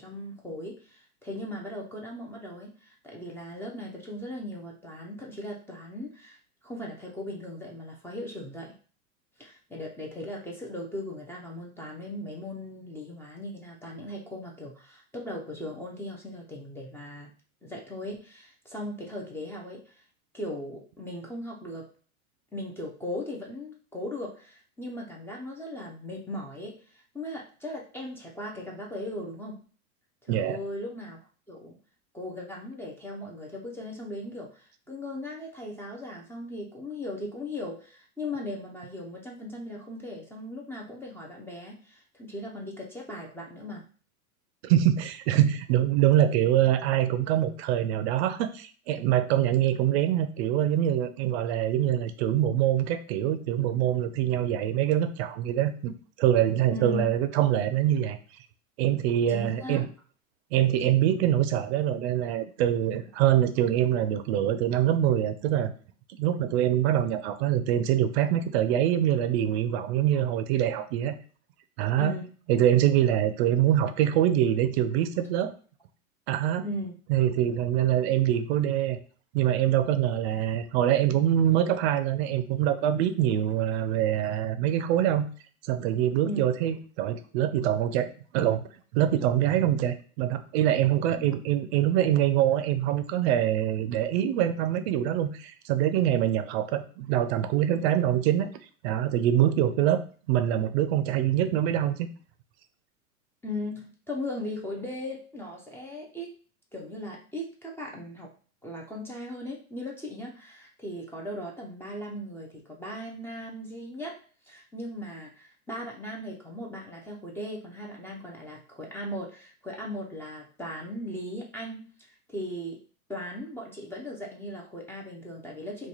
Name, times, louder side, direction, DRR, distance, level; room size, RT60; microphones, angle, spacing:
voice 1, 0.0-6.4 6.6-8.7 9.4-17.3 17.6-20.0 20.3-21.9 22.5-29.6 30.2-31.2 31.5-31.8 32.1-43.8 56.7-57.0 59.3-59.9 72.0-72.3 76.6-76.9 86.2-86.5 91.1-91.2 103.4-106.3 106.7-108.3 108.6-114.2 114.4-122.8 123.1-125.9, left 1 dB, 5° left, -2 dB, 0.4 m, -38 dB
voice 2, 30.3-30.6 44.6-55.9 56.2-58.2 58.8-59.9 60.5-65.7 66.2-71.1 71.8-72.2 72.5-75.5 76.3-76.6 77.1-79.0 79.3-85.3 85.6-88.1 88.3-88.6 88.9-98.5 98.8-102.1, right 11 dB, 50° right, 11 dB, 0.5 m, -24 dB
3.0 x 2.2 x 4.1 m, 0.40 s
hypercardioid pair, 105°, 43 cm